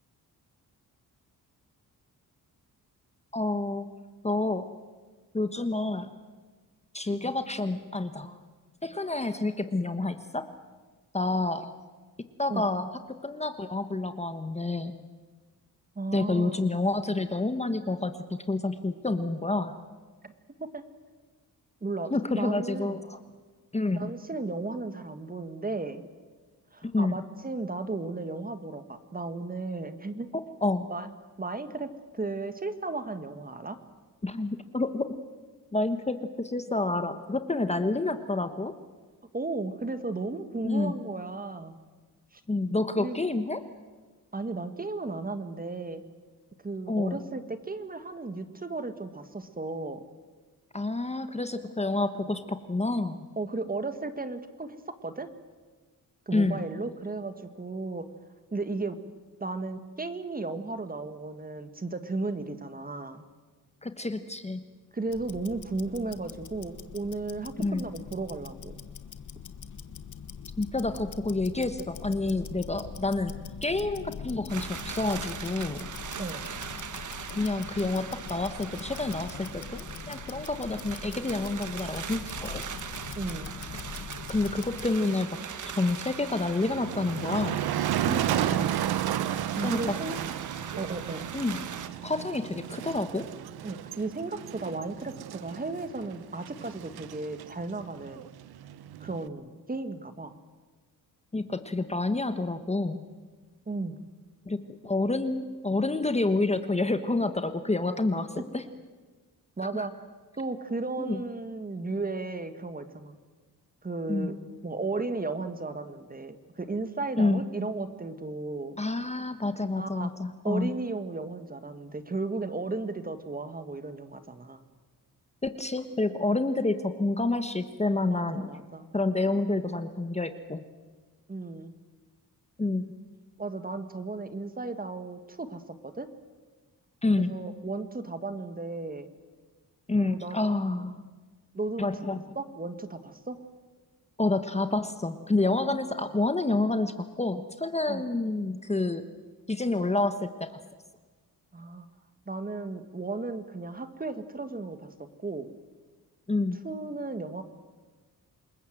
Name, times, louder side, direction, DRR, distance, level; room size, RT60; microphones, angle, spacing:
voice 1, 3.3-3.8 4.2-4.6 5.3-6.1 6.9-8.4 8.8-10.4 11.1-11.7 12.4-12.9 13.2-14.9 16.1-19.8 22.1-23.1 23.7-24.1 26.8-27.1 30.6-30.9 34.2-35.1 35.7-38.7 40.6-40.9 42.5-43.6 46.9-47.2 50.7-53.2 56.3-56.6 63.8-64.6 67.6-67.8 70.6-73.4 73.6-75.9 77.3-82.6 84.3-85.3 85.8-87.6 89.6-90.0 91.3-91.6 92.0-93.3 101.3-103.0 104.5-108.6 109.7-109.9 111.0-111.2 114.1-114.3 117.2-117.4 118.8-120.7 125.4-128.5 128.9-130.6 132.6-132.8 137.0-137.3 139.9-141.0 141.8-142.2 144.2-149.0 149.5-150.5 156.3-156.6, left 2 dB, 15° left, 9 dB, 1.2 m, -28 dB
voice 2, 16.0-16.6 20.2-20.3 20.6-20.8 21.8-23.0 24.0-26.0 26.7-30.3 30.9-31.1 31.4-31.9 32.1-33.8 39.3-41.8 42.3-42.4 43.0-43.3 44.3-46.0 46.6-50.0 53.4-55.3 56.3-58.1 58.5-59.0 59.4-63.2 64.9-68.8 76.2-76.5 83.2-83.5 88.0-88.8 89.6-90.2 90.8-91.2 93.6-98.3 99.0-100.4 103.7-104.0 109.6-109.9 110.4-113.2 113.8-114.4 114.6-118.8 119.8-120.1 120.4-124.6 128.1-128.9 131.3-131.7 133.4-136.1 137.2-139.1 140.1-140.8 141.5-141.9 142.4-143.4 147.9-148.1 151.5-151.9 152.3-154.9 155.2-155.5 156.6-157.4, right 3 dB, 25° right, 10 dB, 1.7 m, -35 dB
Tick-tock, 65.0-85.0, left 7 dB, 55° left, 1.3 m, -43 dB
sound 1, 74.5-91.9, right 7 dB, 55° right, 1.4 m, -40 dB
Motor vehicle (road), 86.6-99.3, right 11 dB, 85° right, 0.9 m, -33 dB
27.5 x 21.0 x 7.9 m, 1.4 s
cardioid pair, 110°, 37 cm